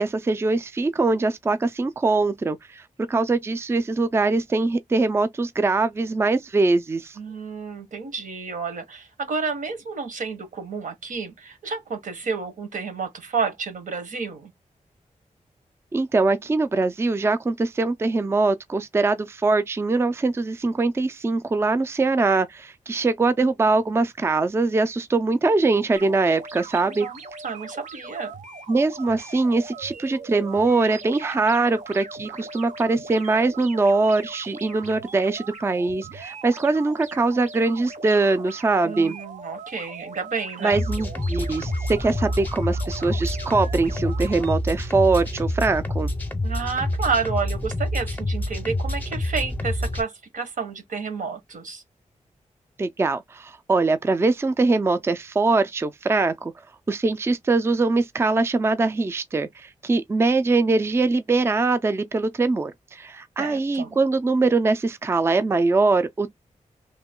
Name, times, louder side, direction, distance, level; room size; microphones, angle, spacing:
voice 1, 0.0-2.8 3.1-7.2 15.9-27.1 28.7-39.2 40.6-46.1 52.8-56.5 56.9-66.3, right 3 dB, 20° right, 0.3 m, -22 dB
voice 2, 7.2-14.5 26.8-28.3 38.8-40.9 46.4-51.8 63.4-64.0, right 5 dB, 90° right, 1.2 m, -30 dB
Sci-Fi Retro Alien Signals, 26.0-44.5, right 4 dB, 70° right, 0.8 m, -40 dB
sound 1, 40.7-50.0, left 1 dB, 15° left, 0.7 m, -27 dB
3.0 x 2.2 x 3.6 m
wide cardioid pair, 125°, 13 cm